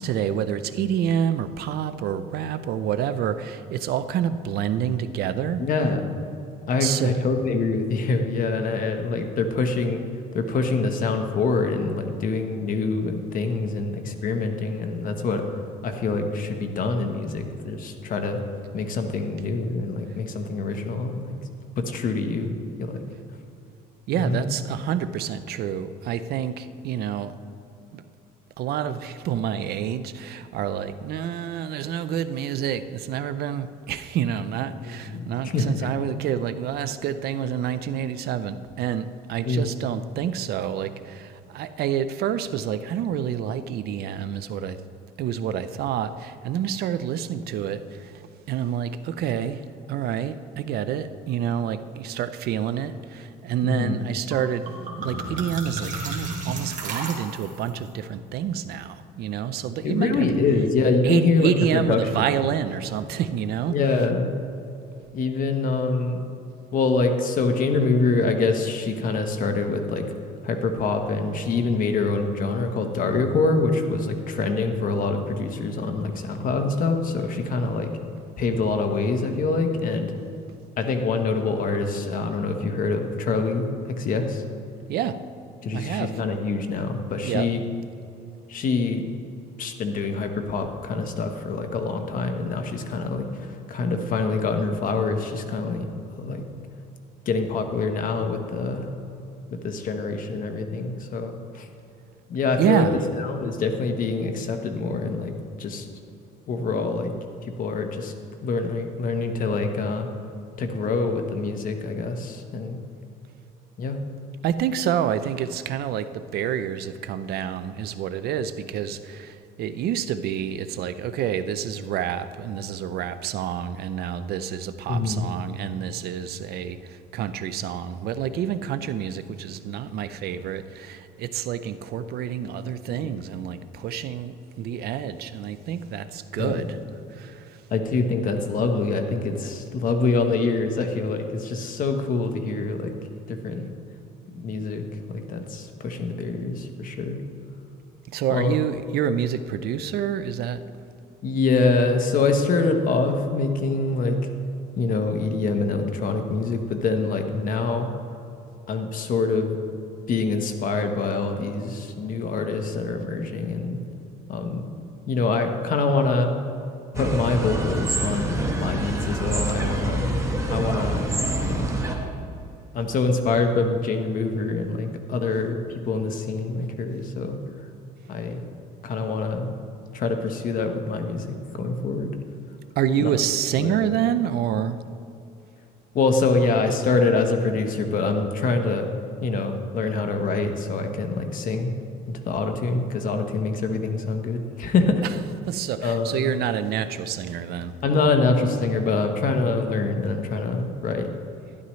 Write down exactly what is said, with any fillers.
today, whether it's E D M or pop or rap or whatever, it's all kind of blending together. Yeah, I, so, I totally agree with you. Yeah, and I, like they're pushing, they're pushing the sound forward and like doing new things and experimenting, and that's what I feel like should be done in music. Just try to make something new and like make something original. Like, what's true to you? Feel like. Yeah, that's a hundred percent true. I think you know. A lot of people my age are like, nah, there's no good music. It's never been, you know, not not since I was a kid. Like, the last good thing was in nineteen eighty-seven. And I just don't think so. Like, I, I at first was like, I don't really like E D M is what I, it was what I thought. And then I started listening to it. And I'm like, okay, all right, I get it. You know, like, you start feeling it. And then I started, like, E D M is like almost, almost blended into a bunch of different things now, you know? So the, it, it might really be is. Yeah, you E D M with a violin or something, you know? Yeah. Even, um, well, like, so Jane Remover, I guess she kind of started with, like, hyperpop, and she even made her own genre called Dariocore, which was, like, trending for a lot of producers on, like, SoundCloud and stuff. So she kind of, like, paved a lot of ways, I feel like, and I think one notable artist, uh, I don't know if you heard of Charli X C X. Yeah, she's, I have. She's kind of huge now, but she yep. she just been doing hyperpop kind of stuff for like a long time, and now she's kind of like kind of finally gotten her flowers. She's kind of like, like getting popular now with the with this generation and everything. So yeah, I feel yeah. like this sound is definitely being accepted more, and like just overall like people are just learning learning to like. Uh, to grow with the music, I guess, and yeah. I think so. I think it's kind of like the barriers have come down is what it is, because it used to be, it's like, okay, this is rap, and this is a rap song, and now this is a pop mm-hmm. song, and this is a country song. But like even country music, which is not my favorite, it's like incorporating other things and like pushing the edge, and I think that's good. I do think that's lovely. I think it's lovely on the ears. I feel like it's just so cool to hear like different music like that's pushing the barriers for sure. So are um, you, you're a music producer? Is that? Yeah, so I started off making like, you know, E D M and electronic music, but then like now I'm sort of being inspired by all these new artists that are emerging, and um, you know, I kind of want to put my vocals on my beats as well. I, I want to. I'm so inspired by Jane Remover and like other people in the scene like her, so I kind of want to try to pursue that with my music going forward. Are you Not a singer then, or? Well, so yeah, I started as a producer, but I'm trying to, you know, learn how to write so I can like sing into the autotune, because autotune makes everything sound good. so, um, so you're not a natural singer then? I'm not a natural singer, but I'm trying to learn and I'm trying to write.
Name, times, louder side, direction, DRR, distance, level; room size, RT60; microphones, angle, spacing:
voice 1, 0.0-5.6 6.8-7.2 24.1-27.3 27.9-28.0 28.6-44.8 45.2-54.7 55.0-60.3 61.0-63.8 84.9-85.2 85.7-86.1 87.2-87.5 102.6-103.0 114.4-136.8 137.1-137.6 148.1-150.6 182.8-184.8 195.0-195.1 195.5-197.7, right 9 dB, 70° right, 12 dB, 0.5 m, -28 dB
voice 2, 5.6-6.1 6.7-10.0 10.3-15.4 15.8-18.4 18.7-21.4 21.9-22.5 22.8-23.0 24.2-24.4 34.8-35.3 35.5-35.9 39.5-39.7 53.6-54.0 59.8-62.3 63.7-64.3 65.1-66.2 66.7-70.0 70.4-77.9 78.4-80.1 80.8-83.6 84.0-84.4 85.6-87.6 88.5-89.1 89.6-95.9 96.2-96.4 97.2-98.9 99.5-101.7 102.3-102.9 103.2-105.9 106.5-107.1 107.4-108.1 108.4-110.1 110.6-112.8 113.8-114.0 124.9-125.3 132.9-133.1 136.4-136.7 137.7-142.9 143.3-143.7 144.3-147.2 148.3-148.6 151.2-154.2 154.8-157.9 158.7-159.6 160.1-163.8 164.3-164.7 165.1-166.3 166.9-170.1 170.5-171.1 171.4-171.7 172.7-177.4 178.1-178.5 178.8-179.5 179.9-182.1 183.0-183.1 183.6-183.7 185.9-188.9 189.2-191.7 192.1-195.0 195.8-196.3 197.8-201.1, left 3 dB, 55° left, 5 dB, 1.1 m, -25 dB
sound 1, 54.3-54.4 54.7-57.7, right 2 dB, 45° right, 1.9 m, -32 dB
sound 2, 167.0-172.0, right 1 dB, 15° right, 1.3 m, -26 dB
12.0 x 11.5 x 3.2 m, 2.8 s
cardioid pair, 110°, 17 cm